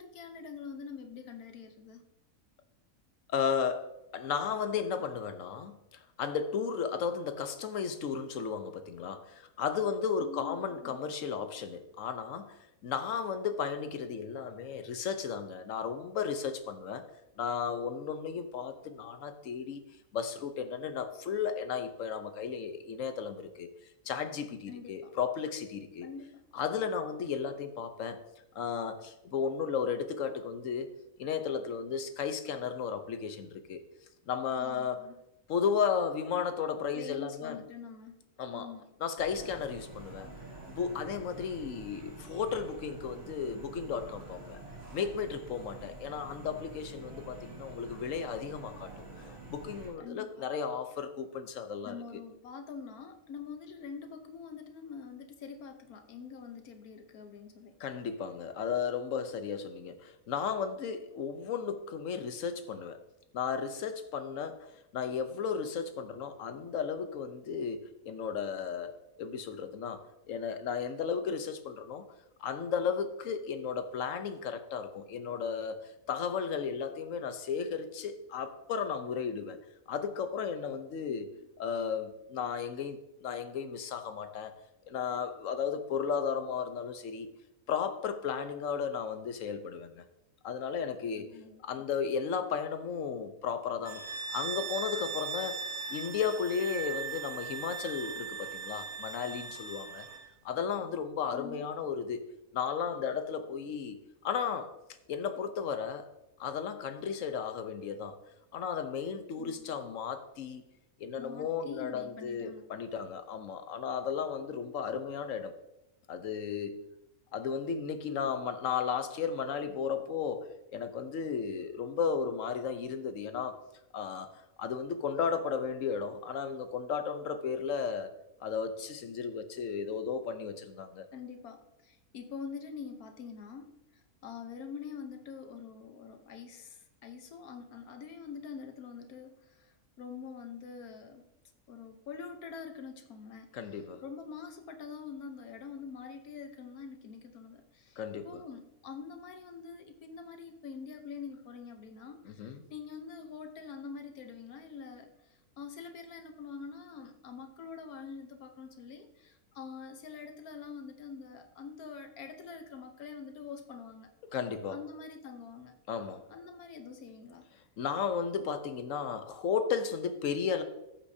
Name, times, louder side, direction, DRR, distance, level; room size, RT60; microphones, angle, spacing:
voice 1, 0.0-2.0 10.2-11.1 24.7-25.1 26.0-26.4 34.6-35.2 36.9-38.2 38.5-38.9 50.0-50.5 51.8-57.8 81.1-81.4 91.2-91.8 101.3-101.7 109.4-109.8 111.2-112.7 131.1-141.3 141.7-143.5 144.0-164.1 164.7-165.8 166.3-167.5, left 6 dB, 85° left, 7 dB, 1.4 m, -45 dB
voice 2, 3.3-12.6 12.8-17.1 17.4-19.8 20.1-23.7 24.1-26.1 26.5-28.2 28.5-30.9 31.2-33.8 34.3-35.1 35.5-37.6 38.4-38.7 39.0-40.3 40.6-44.6 44.9-52.0 57.8-63.0 63.3-70.0 70.3-72.1 72.4-79.6 79.9-81.3 81.6-84.5 84.9-87.3 87.7-90.0 90.4-91.3 91.6-100.1 100.4-102.2 102.5-104.7 105.1-106.1 106.4-108.2 108.5-110.6 111.0-115.5 116.1-116.8 117.3-123.6 123.9-124.3 124.6-128.1 128.4-131.1 143.5-144.0 148.0-148.4 152.3-152.7 164.3-164.8 165.9-166.2 167.8-170.6, left 6 dB, 65° left, 9 dB, 1.1 m, -34 dB
sound 1, 39.2-49.9, right 3 dB, 45° right, 2.2 m, -48 dB
sound 2, 93.8-100.2, right 6 dB, 75° right, 1.4 m, -39 dB
14.0 x 8.4 x 2.7 m, 0.89 s
omnidirectional pair, 1.5 m